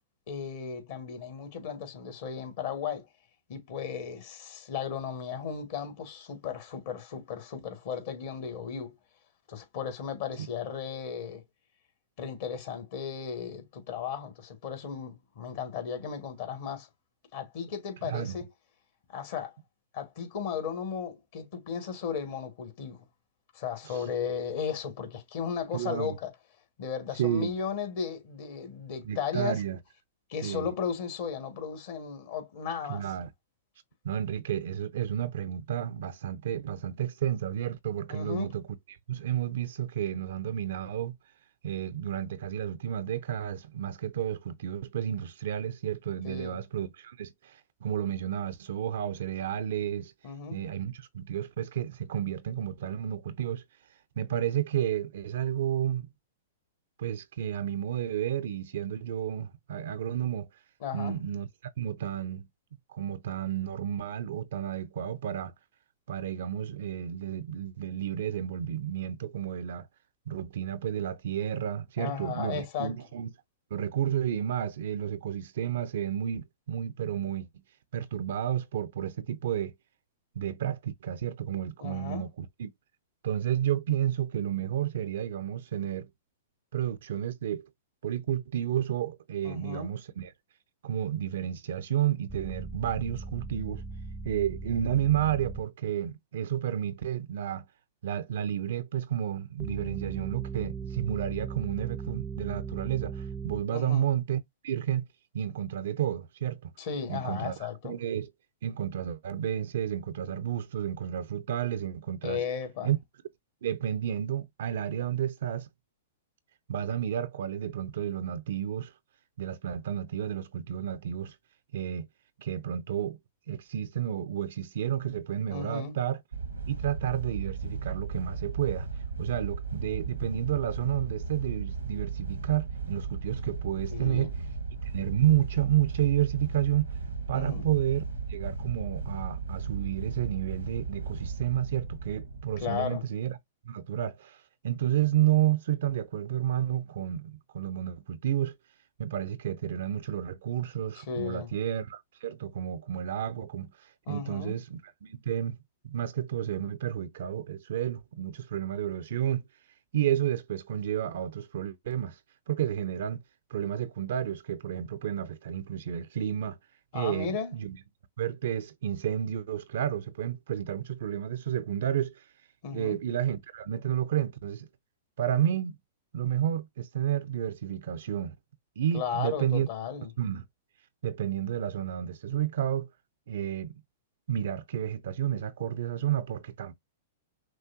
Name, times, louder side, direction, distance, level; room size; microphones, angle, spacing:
voice 1, 0.3-3.0 3.5-8.9 9.5-11.4 12.2-16.9 17.3-18.5 19.1-19.5 19.9-23.1 23.5-26.3 26.8-29.6 30.3-33.1 38.1-38.5 46.2-46.6 50.2-50.6 60.8-61.2 72.0-72.9 81.8-82.3 89.4-89.9 103.7-104.1 106.8-107.9 112.2-112.9 125.5-126.0 133.9-134.3 137.3-137.7 142.6-143.0 150.9-151.5 154.1-154.6 166.9-167.5 172.6-173.0 178.9-180.1, left 7 dB, 55° left, 2.1 m, -35 dB
voice 2, 18.0-18.4 23.8-24.0 25.7-26.1 27.2-27.5 29.0-29.8 30.4-30.7 32.9-33.3 34.0-38.6 39.1-41.2 41.6-50.1 50.5-53.6 54.2-56.1 57.0-60.5 60.9-61.5 61.8-62.5 62.9-65.5 66.1-69.9 70.3-73.3 73.7-77.5 77.9-79.7 80.4-82.7 83.2-86.1 86.7-87.7 88.0-90.3 90.8-93.8 94.2-97.6 98.0-105.1 105.3-106.7 107.1-108.3 108.6-112.4 112.8-113.0 113.6-115.7 116.7-118.9 119.4-121.3 121.7-122.1 122.4-123.2 123.5-126.2 126.7-128.9 129.2-134.4 134.9-136.9 137.3-143.4 143.6-144.4 144.6-148.5 149.0-153.7 154.1-155.6 155.8-159.4 159.9-162.2 162.5-163.2 163.5-166.6 166.9-167.8 168.2-172.2 172.7-174.7 175.2-175.8 176.1-178.3 178.8-179.7 180.2-180.4 181.0-182.9 183.3-183.8 184.3-186.7, right 10 dB, 65° right, 0.6 m, -31 dB
sound 1, 92.3-95.7 99.6-103.6, right 5 dB, 10° right, 0.5 m, -38 dB
Deep Slow Propeller, 126.3-142.9, right 5 dB, 90° right, 1.2 m, -35 dB
6.1 x 2.4 x 2.8 m
hypercardioid pair, 115°, 0 cm